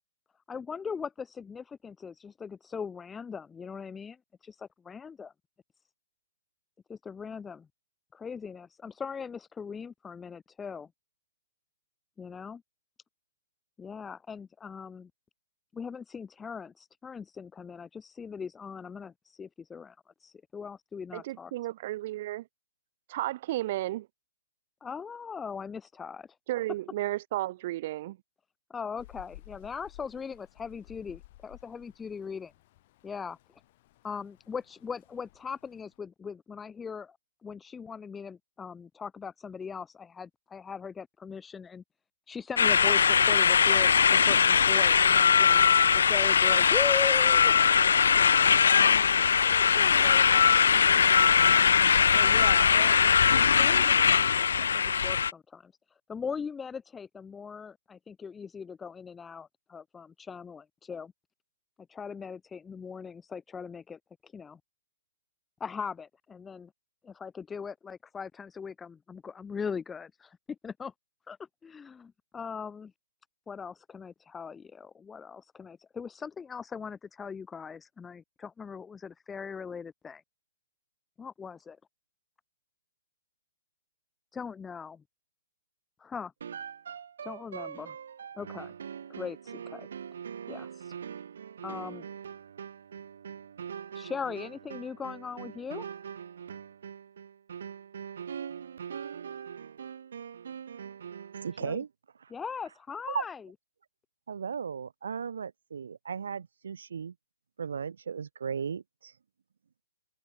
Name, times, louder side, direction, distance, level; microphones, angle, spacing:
voice 1, 0.5-5.3 6.9-7.7 8.1-10.9 12.2-12.6 13.8-15.1 15.7-21.5 24.8-26.3 28.7-32.5 33.0-33.4 34.0-37.2 37.4-41.8 42.3-45.6 45.9-47.5 48.1-48.2 49.4-51.5 52.1-55.7 56.1-61.1 61.9-64.6 65.6-66.7 67.0-70.9 71.3-71.4 71.6-72.9 73.5-80.2 81.2-81.8 84.3-85.0 86.0-86.3 87.2-88.0 88.4-88.7 89.1-89.9 90.5-90.9 91.6-92.1 93.9-95.9 101.6-101.8 102.3-103.5, left 6 dB, 5° left, 0.8 m, -40 dB
voice 2, 21.1-22.4 23.1-24.1 26.5-28.2, right 16 dB, 30° right, 0.4 m, -33 dB
Rain, 29.0-36.0, left 17 dB, 30° left, 5.0 m, -55 dB
sound 1, 42.6-55.3, left 6 dB, 75° left, 0.8 m, -21 dB
sound 2, 86.4-101.7, right 8 dB, 60° right, 7.4 m, -42 dB
voice 3, 101.4-101.9 102.2-102.3 103.1-103.2 104.3-107.1 107.6-109.2, right 6 dB, 80° right, 0.6 m, -36 dB
hypercardioid pair, 175°, 0 cm